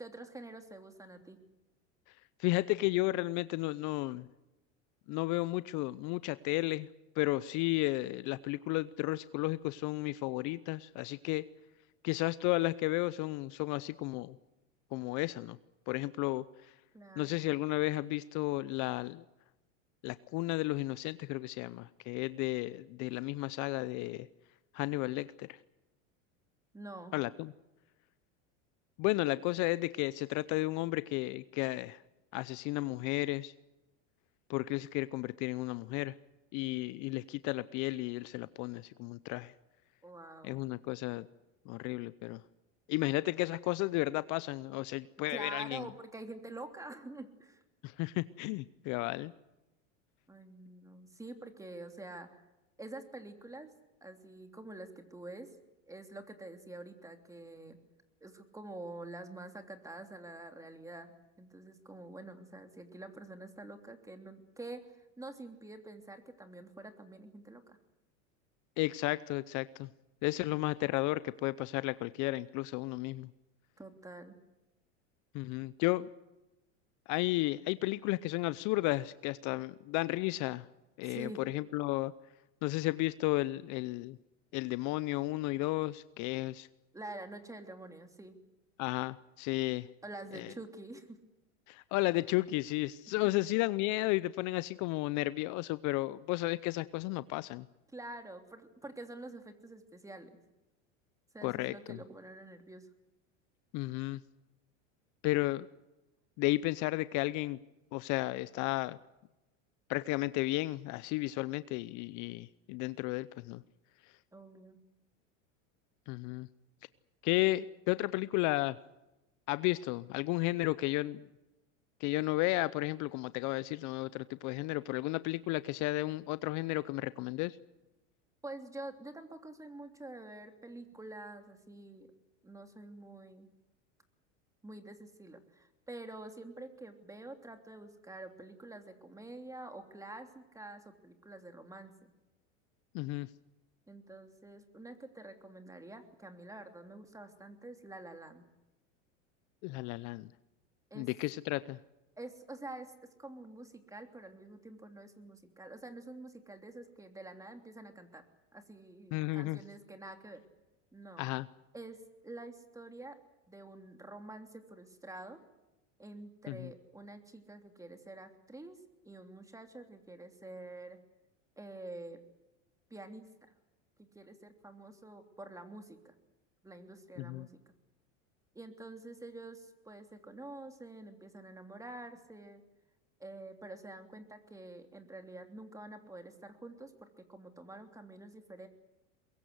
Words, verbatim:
¿Qué otros géneros te gustan a ti? Fíjate que yo realmente no, no, no veo mucho, mucha tele, pero sí eh, las películas de terror psicológico son mis favoritas, así que quizás todas las que veo son, son así como, como esa, ¿no? Por ejemplo, no sé Claro. si alguna vez has visto la, la Cuna de los Inocentes, creo que se llama, que es de, de la misma saga de Hannibal Lecter. No. Hola, tú. Bueno, la cosa es de que se trata de un hombre que, que asesina mujeres porque él se quiere convertir en una mujer y, y les quita la piel y él se la pone así como un traje. Es Wow. una cosa horrible, pero imagínate que esas cosas de verdad pasan, o sea, puede haber Claro, alguien. porque hay gente loca. Cabal. Ay, no. Sí, porque, o sea, esas películas, así como las que tú ves, es lo que te decía ahorita, que es como las más acatadas a la realidad. Entonces, como, bueno, o sea, si aquí la persona está loca, ¿qué, no, qué nos impide pensar que también fuera también hay gente loca? Exacto, exacto. Eso es lo más aterrador que puede pasarle a cualquiera, incluso a uno mismo. Total. Ujú. Yo, hay, hay películas que son absurdas, que hasta dan risa. Eh, por Sí, ejemplo, no sé si has visto el, el, el Demonio uno y dos, que es... la de la noche del demonio, sí. Ajá, sí. O las de eh, Chucky. Hola de Chucky, sí. O sea, sí dan miedo y te ponen así como nervioso, pero vos sabés que esas cosas no pasan. Claro, por- porque son los efectos especiales. O sea, eso es lo que Correcto. lo pone a uno nervioso. Ujú. Pero de ahí pensar de que alguien, o sea, está prácticamente bien así visualmente y, y- y dentro de él, pues no. Obvio. Ujú. ¿Qué, qué otra película has visto? ¿Algún género que yo, que yo no vea? Por ejemplo, como te acabo de decir, no veo otro tipo de género, pero alguna película que sea de un otro género que me recomendés. Pues yo, yo tampoco soy mucho de ver películas así, no soy muy, muy de ese estilo. Pero siempre que veo trato de buscar o películas de comedia o clásicas o películas de romance. Ujú. Entonces, una que te recomendaría, que a mí la verdad me gusta bastante, es La La Land. La La Land. ¿De qué se Es trata? Es, o sea, es, es como un musical, pero al mismo tiempo no es un musical. O sea, no es un musical de esos que de la nada empiezan a cantar, así canciones que nada que ver. No, Ajá. es la historia de un romance frustrado Ujú. entre una chica que quiere ser actriz y un muchacho que quiere ser eh, pianista, que quiere ser famoso por la música, la industria de la Ujú. música. Y entonces ellos pues se conocen, empiezan a enamorarse, eh, pero se dan cuenta que en realidad nunca van a poder estar juntos porque como tomaron caminos diferentes,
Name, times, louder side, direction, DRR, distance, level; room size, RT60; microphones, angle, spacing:
voice 1, 0.0-1.4 16.9-17.5 26.7-27.2 40.0-40.6 45.3-47.6 50.3-52.4 52.8-53.7 54.0-55.6 55.9-57.8 58.2-67.8 73.8-74.4 81.0-81.4 86.9-88.4 90.0-91.2 93.2-93.4 97.9-100.4 101.3-102.9 114.3-114.8 128.4-132.1 132.4-133.5 134.6-142.1 143.9-148.4 150.9-151.1 152.2-158.2 158.5-160.4 160.9-161.3 161.7-163.2 163.5-165.4 166.0-168.8 169.0-171.0 171.6-172.2 172.9-173.3 174.0-176.1 176.6-177.5 178.5-182.6 183.2-188.7, right 2 dB, 10° right, 6 dB, 3.1 m, -48 dB
voice 2, 2.4-4.3 5.1-6.9 7.2-11.5 12.0-14.4 14.9-15.6 15.9-16.7 17.2-19.2 20.0-24.3 24.7-25.6 27.1-27.5 29.0-32.0 32.3-33.5 34.5-36.1 36.5-39.5 40.4-41.3 41.7-42.4 42.9-45.9 47.8-49.3 68.8-69.9 70.2-73.3 75.3-76.1 77.1-80.7 81.0-82.1 82.6-84.2 84.5-86.7 88.8-89.9 90.3-90.5 91.7-97.7 101.4-102.0 103.7-104.2 105.2-105.7 106.4-107.6 107.9-109.0 109.9-113.6 116.1-116.5 117.2-118.8 119.5-121.3 122.0-127.6 142.9-143.3 149.6-150.3 150.9-151.8 159.1-159.6 161.2-161.5 166.5-166.7 177.2-177.5, left 20 dB, 50° left, 17 dB, 0.7 m, -33 dB
22.5 x 22.5 x 8.0 m, 0.99 s
supercardioid pair, 105°, 37 cm